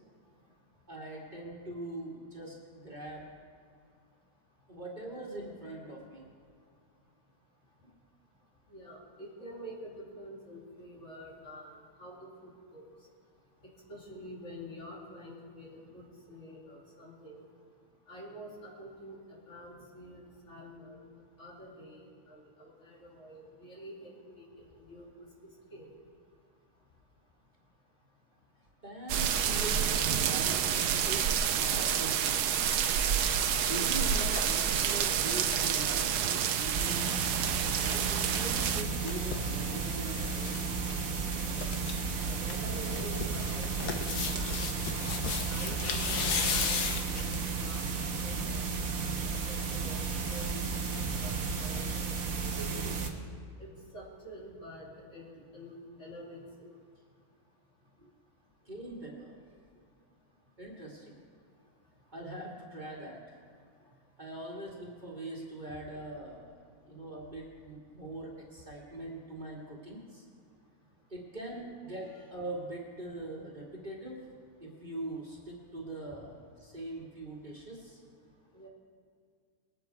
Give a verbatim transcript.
I tend to just grab whatever's in front of me. Yeah, it can make a difference in flavor and how the food goes, especially when you're trying to get a good sale or something. I was attempting a pan-seared salmon the other day, and avocado oil really helped me get a new crispy skin. Pan seared salmon is fascinating. This is my comfort food in action. I usually just use vinegar and salt. But whenever there is an opportunity, I tend to try making mashed potatoes with a watercress or soy sauce. It's subtle, but it ele- elevates it. Cayenne pepper. Interesting. I'll have to try that. I always look for ways to add a you know a bit more excitement to my cookings. It can get a bit uh, repetitive if you stick to the same few dishes. Yeah.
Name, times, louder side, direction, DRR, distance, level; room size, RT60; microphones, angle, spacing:
voice 1, 0.9-3.3 4.7-6.2 28.8-32.9 33.6-37.2 37.8-40.7 58.0-58.1 58.7-59.3 60.6-61.2 62.1-63.4 64.2-70.3 71.1-74.2 74.6-78.0, right 1 dB, 30° right, -3 dB, 2.3 m, -42 dB
voice 2, 8.7-11.7 12.0-12.2 12.4-12.8 13.9-17.4 18.1-19.2 19.5-21.0 21.4-24.5 24.9-25.1 25.7-25.9 42.1-43.7 44.0-44.7 45.5-49.1 49.5-50.0 50.3-50.7 51.0-51.9 52.4-53.0 53.6-55.3 55.5-56.4 78.5-78.7, equal, 50° left, -5 dB, 3.2 m, -47 dB
sound 1, 29.1-38.8, right 8 dB, 85° right, 1.3 m, -29 dB
sound 2, 31.6-31.9 32.3-36.5 36.8-36.9 37.1-37.3 38.6-39.5 40.1-40.6 40.9-41.0 41.3-41.9 42.3-47.5 48.0-48.1, left 6 dB, 85° left, 1.6 m, -36 dB
sound 3, 36.7-53.1, right 5 dB, 60° right, 1.6 m, -33 dB
21.5 x 9.1 x 4.6 m, 2.2 s
omnidirectional pair, 1.7 m